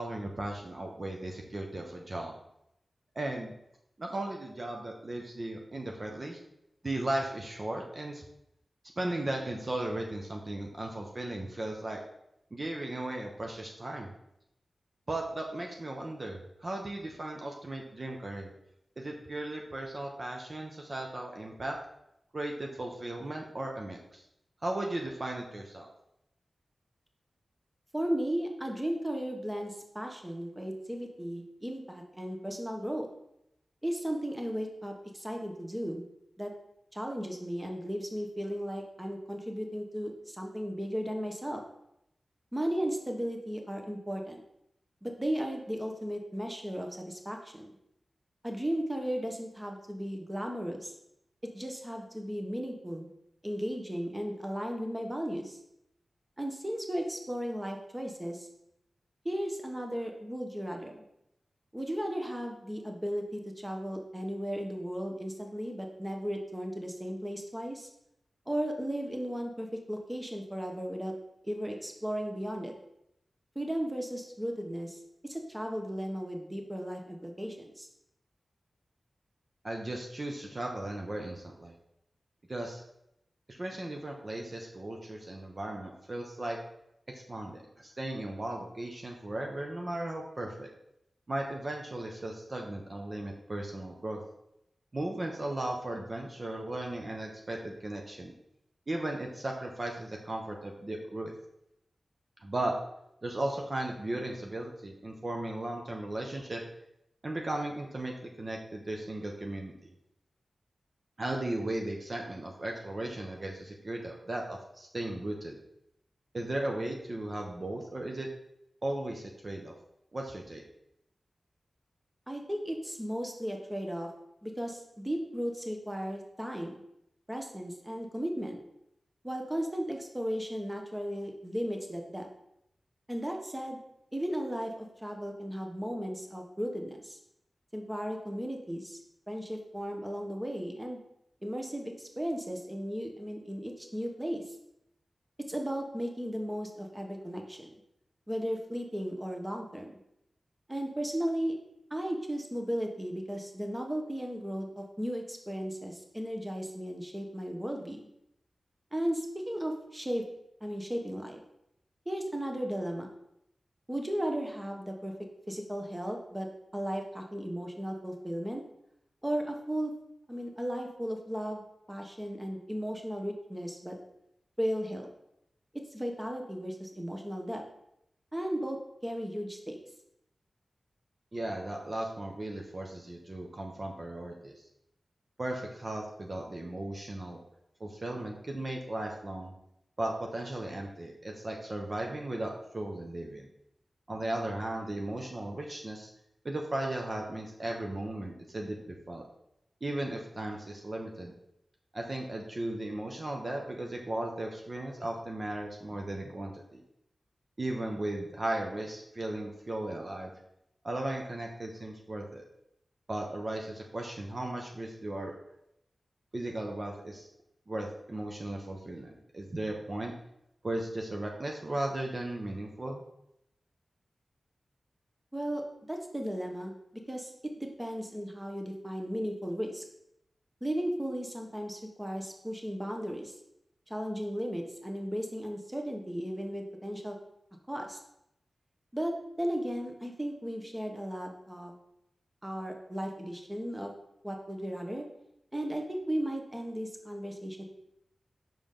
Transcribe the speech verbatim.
following your passion outweigh the security of a job. And not only the job that leaves you indifferently, the life is short, and spending decades tolerating something unfulfilling feels like giving away a precious time. But that makes me wonder, how do you define ultimate dream career? Is it purely personal passion, societal impact, creative fulfillment, or a mix? How would you define it yourself? For me, a dream career blends passion, creativity, impact, and personal growth. It's something I wake up excited to do, that challenges me and leaves me feeling like I'm contributing to something bigger than myself. Money and stability are important, but they aren't the ultimate measure of satisfaction. A dream career doesn't have to be glamorous. It just have to be meaningful, engaging, and aligned with my values. And since we're exploring life choices, here's another would you rather. Would you rather have the ability to travel anywhere in the world instantly but never return to the same place twice? Or live in one perfect location forever without ever exploring beyond it? Freedom versus rootedness is a travel dilemma with deeper life implications. I just choose to travel anywhere instantly because experiencing different places, cultures, and environment feels like expanding. Staying in one location forever, no matter how perfect, might eventually feel stagnant and limit personal growth. Movements allow for adventure, learning, and unexpected connection, even it sacrifices the comfort of deep root. But there's also kind of beauty and stability in forming long-term relationship and becoming intimately connected to a single community. How do you weigh the excitement of exploration against the security of that of staying rooted? Is there a way to have both, or is it always a trade-off? What's your take? I think it's mostly a trade off because deep roots require time, presence, and commitment, while constant exploration naturally limits that depth. And that said, even a life of travel can have moments of rootedness, temporary communities, friendship formed along the way, and immersive experiences in new I mean in each new place. It's about making the most of every connection, whether fleeting or long term. And personally, I choose mobility because the novelty and growth of new experiences energize me and shape my worldview. And speaking of shape, I mean shaping life, here's another dilemma. Would you rather have the perfect physical health but a life packing emotional fulfillment, or a full, I mean a life full of love, passion, and emotional richness but frail health? It's vitality versus emotional depth, and both carry huge stakes. Yeah, that last one really forces you to confront priorities. Perfect health without the emotional fulfillment could make life long, but potentially empty. It's like surviving without truly living. On the other hand, the emotional richness with a fragile heart means every moment is a deeply felt, even if time is limited. I think I choose the emotional depth because the quality of experience often matters more than the quantity. Even with high risk, feeling fully alive, allowing connected seems worth it. But arises a question how much risk do our physical wealth is worth emotional fulfillment? Is there a point where it's just a reckless rather than meaningful? Well, that's the dilemma because it depends on how you define meaningful risk. Living fully sometimes requires pushing boundaries, challenging limits, and embracing uncertainty even with potential a cost. But then again, I think we've shared a lot of our live edition of What Would We Rather, and I think we might end this conversation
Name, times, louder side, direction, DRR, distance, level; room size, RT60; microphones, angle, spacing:
voice 1, 0.0-2.3 3.1-3.5 4.0-6.4 6.8-8.2 9.0-12.0 12.5-14.1 15.1-18.5 19.0-21.8 22.3-24.2 24.6-25.9 79.6-81.7 82.5-82.8 83.5-86.6 87.3-90.7 91.3-94.2 94.9-98.3 98.9-101.3 102.4-102.7 103.2-106.6 107.2-109.9 111.2-115.6 116.3-118.3 118.8-119.7 120.1-120.6 181.3-184.5 185.4-187.4 187.8-189.5 190.0-193.5 194.1-196.1 196.4-199.2 199.8-201.3 201.9-206.8 207.6-210.3 210.8-212.4 213.1-215.3 216.3-217.3 217.7-220.1 220.6-223.0, right 1 dB, 45° right, 1 dB, 0.9 m, -36 dB
voice 2, 27.9-33.1 33.8-36.0 36.4-36.5 36.9-41.6 42.5-44.4 45.0-47.7 48.4-50.9 51.5-53.1 53.4-55.6 56.4-58.5 59.2-61.0 61.7-67.9 68.5-71.1 71.5-72.7 73.5-77.9 122.3-124.1 124.4-126.7 127.3-128.6 129.2-132.3 133.1-133.8 134.1-137.2 137.7-139.0 139.3-141.0 141.4-144.5 145.5-147.7 148.3-149.9 150.7-151.5 151.9-158.0 158.9-160.2 160.6-161.4 162.1-163.1 163.9-165.1 165.5-166.5 166.7-168.6 169.2-169.9 170.3-171.6 171.9-174.0 174.6-175.1 175.9-177.6 178.3-179.8 225.3-225.6 225.9-226.7 227.1-227.3 227.6-229.8 230.6-233.3 233.9-237.2 237.7-238.0 238.9-241.7 242.4-243.9 244.2-245.0 245.5-247.6, equal, 15° right, 2 dB, 1.1 m, -35 dB
5.3 x 5.0 x 3.7 m, 0.79 s
cardioid pair, 45°, 0 cm